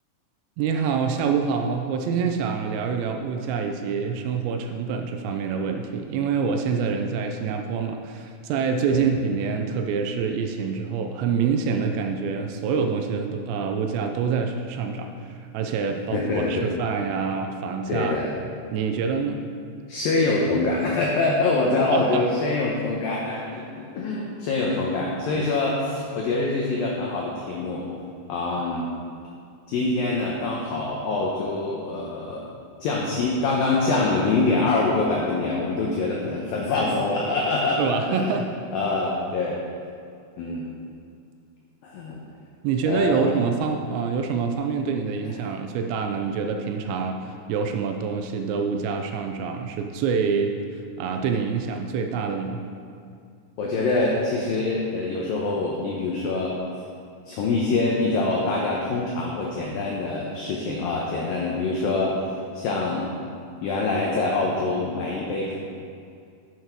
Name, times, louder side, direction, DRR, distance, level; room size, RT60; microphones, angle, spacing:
voice 1, 0.6-18.2 18.7-19.4 21.9-22.2 37.8-38.5 42.6-50.6 51.0-52.6, right 5 dB, 80° right, 5 dB, 2.7 m, -26 dB
voice 2, 16.1-16.7 17.9-18.3 19.9-27.9 28.3-28.9 29.7-32.4 32.8-38.3 38.7-39.6 40.4-40.7 41.8-42.2 42.8-43.4 53.6-56.5 57.3-62.2 62.5-63.1 63.6-65.6, left 3 dB, 90° left, -2 dB, 2.0 m, -25 dB
9.6 x 7.9 x 4.5 m, 2.3 s
omnidirectional pair, 5.3 m